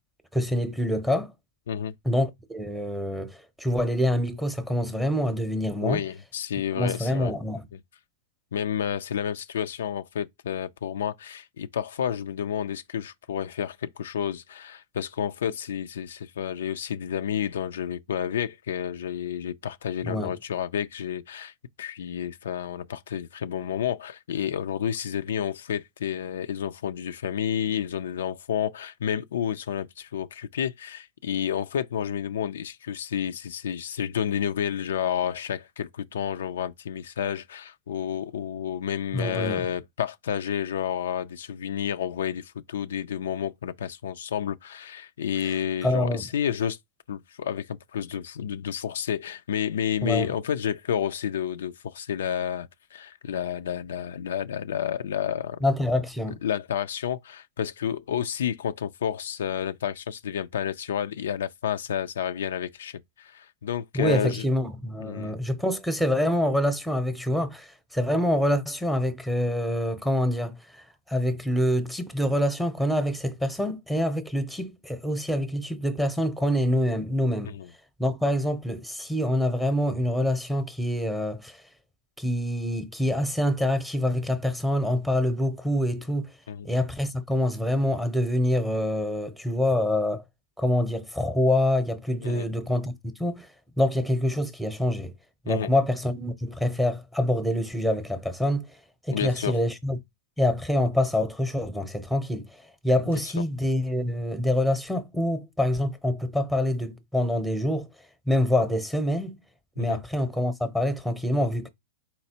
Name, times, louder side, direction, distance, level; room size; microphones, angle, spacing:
voice 1, 0.3-1.3 2.0-6.0 6.7-7.6 20.0-20.3 39.1-39.6 45.8-46.2 50.0-50.3 55.6-56.4 63.9-77.5 78.0-81.6 82.2-86.3 86.6-90.2 90.6-93.5 93.8-95.1 95.4-98.7 99.0-100.0 100.4-102.6 102.8-107.9 108.3-109.4 109.8-111.7, left 1 dB, ahead, 0.7 m, -26 dB
voice 2, 5.8-7.3 7.7-7.8 8.5-46.8 47.1-55.6 56.4-64.4 65.0-65.4 77.5-77.7 86.5-86.7 92.2-92.5 95.5-95.7 99.1-99.6 109.8-110.0, left 9 dB, 80° left, 0.3 m, -30 dB
4.2 x 4.0 x 2.8 m
hypercardioid pair, 130°, 0 cm